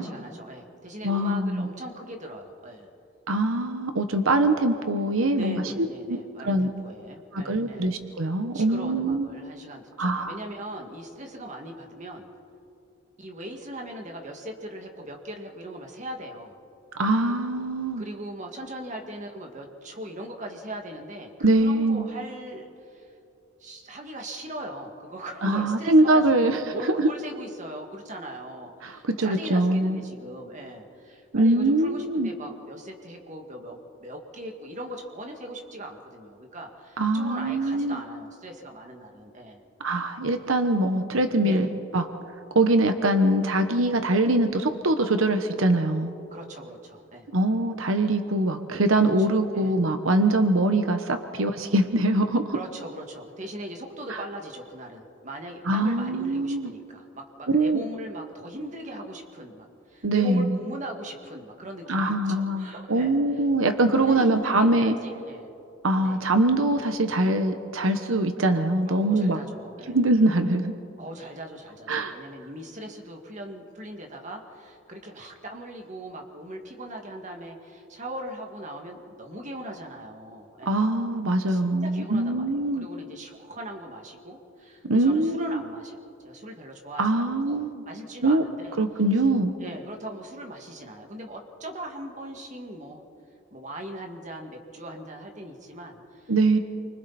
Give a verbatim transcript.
시원하죠. 예. 대신에 음악을 와. 엄청 크게 들어요. 예. 아. 어 좀 빠른 템포의 뭔가 신 네네네네. 빠른 그런 템포의 음악을 예예. 들으시고요. 시끄러운 오. 음악을 한 시간 듣죠. 아. 왜냐면 이 스트레스가 많이 받으면 이 웨이트를 하면은 내가 몇 세트를 했고 몇 개를 했고 이런 걸 막 세야 돼요. 아. 그리고 뭐 천천히 할 때는 뭐 몇 초 이런 것까지 세야 되는데 그런 거 네. 할 시 하기가 싫어요. 그거 그런 걸 아 스트레스 생각을 받아서 뭘 그걸 세고 있어요. 그렇잖아요. 그쵸, 짜증이 나 그쵸. 죽겠는데 지금. 예. 빨리 이거 좀 풀고 싶은데 음. 막 몇 세트 했고 몇 몇 몇 개 했고 이런 거 전혀 세고 싶지가 않거든요. 그러니까 그쪽으로는 아예 가지도 아. 않아요, 스트레스가 많은 날은. 예. 아 일단은 뭐 트레드밀 네. 막 거기는 약간 자기가 달리는 또 속도도 조절할 수 있잖아요. 그렇죠, 그렇죠. 예. 어 달리고 막 계단 그렇죠. 오르고 예. 막 완전 머리가 싹 비워지겠네요. 그렇죠, 그렇죠. 대신에 이제 속도도 빨라지죠, 그날은. 만약에 땀을 아. 많이 흘리고 싶으니까. 막 막 내 오. 몸을 막 더 힘들게 하고 싶은 막 내 몸을 네. 고문하고 싶은 막 그런 느낌이 있죠. 아. 예. 오. 약간 그러고 나면 밤에 힘들어야지 예. 아 네. 잠도 사실 잘 잘 수 있잖아요, 어우 너무 잘 막 자죠. 예. 힘든 날은. 어우 잘 자죠, 잘 자죠. 왜냐면 이미 스트레스도 풀렸 풀린 데다가 그렇게 막 땀 흘리고 막 몸을 피곤하게 한 다음에 샤워를 하고 나오면 너무 개운하잖아요. 예. 아 진짜 맞아요. 개운하단 말이에요. 음. 그리고는 이제 시원한 거 마시고 근데 저는 술은 안 음. 마셔요. 제가 술을 별로 좋아하진 아. 않고 마시지도 오 않는데 그렇군요. 예 그렇다고 뭐 술을 마시진 않아요. 근데 뭐 어쩌다 한 번씩 뭐 뭐 와인 한 잔 맥주 한 잔 할 때는 있지만 네.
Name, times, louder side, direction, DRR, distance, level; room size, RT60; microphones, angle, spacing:
voice 1, 0.0-2.9 5.4-8.0 8.5-12.3 13.2-16.6 18.0-23.1 23.6-39.6 41.4-41.8 46.3-47.3 49.0-49.7 52.5-63.1 64.0-65.5 66.0-66.2 68.9-70.0 71.0-80.8 81.5-86.0 86.2-88.8 89.6-93.0 93.5-96.6, right 1 dB, 35° right, 2 dB, 2.2 m, -39 dB
voice 2, 1.0-1.7 3.3-6.7 7.3-9.3 10.0-10.3 16.9-18.0 21.4-22.1 25.4-27.1 28.8-30.0 31.3-32.3 37.0-38.0 39.8-41.7 41.9-42.1 42.5-46.1 47.3-52.6 54.1-54.2 55.7-56.7 57.5-57.8 60.0-60.5 61.9-65.0 65.8-69.4 69.9-70.7 71.9-72.1 80.6-82.9 84.8-85.6 87.0-87.8 88.2-88.4 88.8-89.5 96.3-96.6, right 2 dB, 90° right, 7 dB, 1.1 m, -23 dB
28.5 x 25.0 x 4.3 m, 2.7 s
head